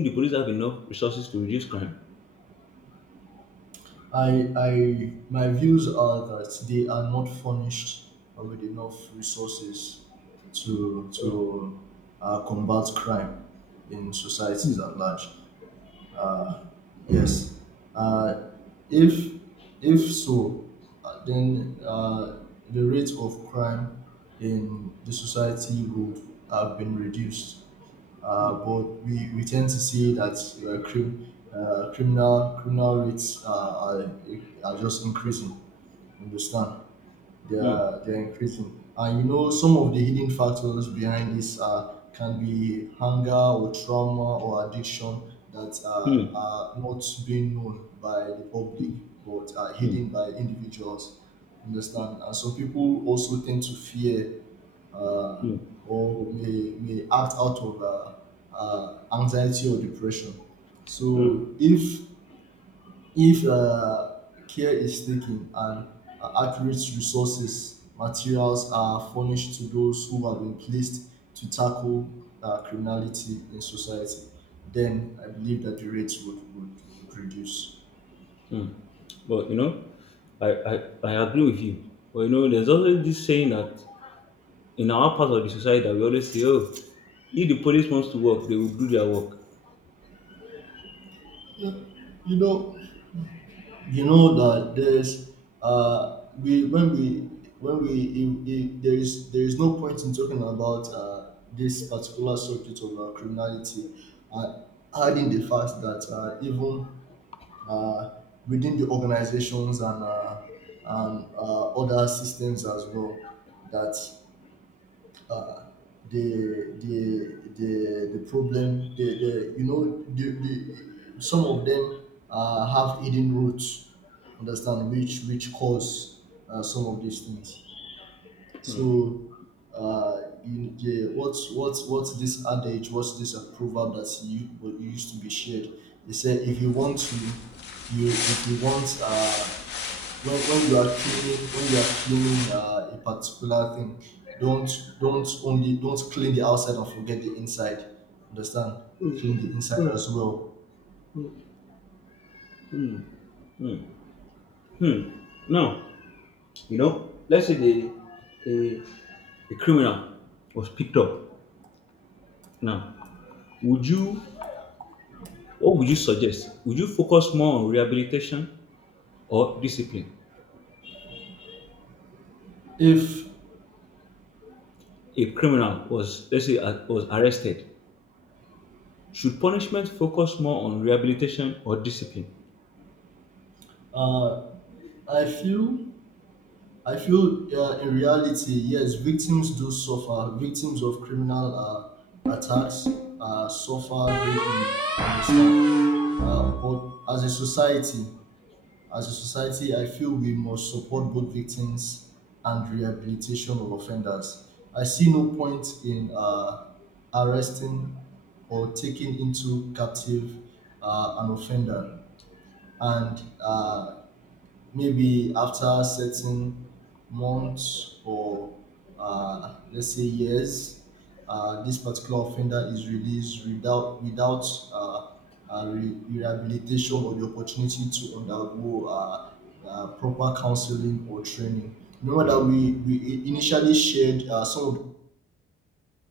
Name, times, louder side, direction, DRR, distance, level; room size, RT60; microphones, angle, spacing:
voice 1, 0.0-1.9 11.2-11.3 14.6-14.8 28.4-28.5 30.8-30.9 33.6-34.0 37.6-37.8 46.0-46.3 48.8-48.9 49.8-50.0 51.9-52.0 55.4-55.6 61.1-61.3 66.1-66.2 78.5-78.7 79.3-79.8 80.4-81.8 82.1-84.2 84.8-86.7 87.3-89.3 90.4-91.8 93.3-93.9 107.5-107.7 110.8-111.0 113.2-113.3 119.1-119.2 121.2-121.3 124.2-124.4 127.6-128.1 128.7-128.9 132.6-132.7 140.1-140.2 144.3-144.4 149.0-149.9 151.1-151.3 152.3-153.0 153.6-153.9 154.8-156.1 156.6-157.0 157.3-160.0 160.5-161.2 162.6-163.1 163.6-164.7 165.1-168.5 169.3-170.0 170.8-171.7 172.7-172.8 175.2-177.6 179.1-182.3 184.8-184.9 196.1-196.2 211.3-211.4 217.4-217.5 225.5-225.6, left 6 dB, 30° left, 10 dB, 0.5 m, -25 dB
voice 2, 4.1-8.0 8.4-9.9 10.5-11.7 12.2-13.3 13.9-15.3 16.1-16.6 17.1-17.4 17.9-18.4 18.9-19.2 19.8-20.5 21.0-22.3 22.7-23.9 24.4-26.2 26.5-27.5 28.2-31.1 31.5-34.4 34.6-35.5 36.2-36.7 37.5-38.7 39.0-41.8 42.2-45.2 45.5-47.7 48.0-48.9 49.3-51.1 51.6-54.2 54.9-55.4 55.9-58.1 58.5-60.3 60.9-62.0 63.2-64.1 64.6-65.8 66.2-67.7 68.0-70.9 71.5-72.1 72.4-74.1 74.7-76.7 77.2-77.7 91.6-91.7 92.2-92.9 93.1-93.3 93.9-95.1 95.6-97.2 97.6-101.2 101.5-103.8 104.3-104.5 104.9-106.9 107.7-108.1 108.5-110.4 110.8-113.1 113.7-114.1 115.3-115.5 116.1-120.9 121.2-121.9 122.3-123.8 124.4-126.1 126.5-127.5 128.6-129.1 129.7-135.7 136.1-137.3 137.9-139.5 140.2-143.9 144.4-147.8 148.3-148.7 149.2-150.4 172.8-173.2 176.9-177.0 183.9-184.4 185.1-185.8 186.9-191.8 192.3-192.9 193.2-194.7 195.0-195.5 196.2-196.8 197.1-198.1 198.9-202.0 202.4-204.3 204.7-206.6 207.1-207.9 208.5-210.3 210.8-211.8 212.8-213.1 213.4-213.9 214.7-216.5 217.1-218.5 219.0-220.7 221.3-225.0 225.5-229.2 229.6-231.7 232.0-234.8, right 5 dB, 35° right, 8 dB, 1.0 m, -26 dB
sound 1, 136.5-142.5, left 6 dB, 55° left, 1.8 m, -31 dB
sound 2, 192.2-193.1 194.1-197.4, right 2 dB, 20° right, 1.5 m, -23 dB
15.5 x 8.2 x 3.6 m, 0.71 s
cardioid pair, 175°, 21 cm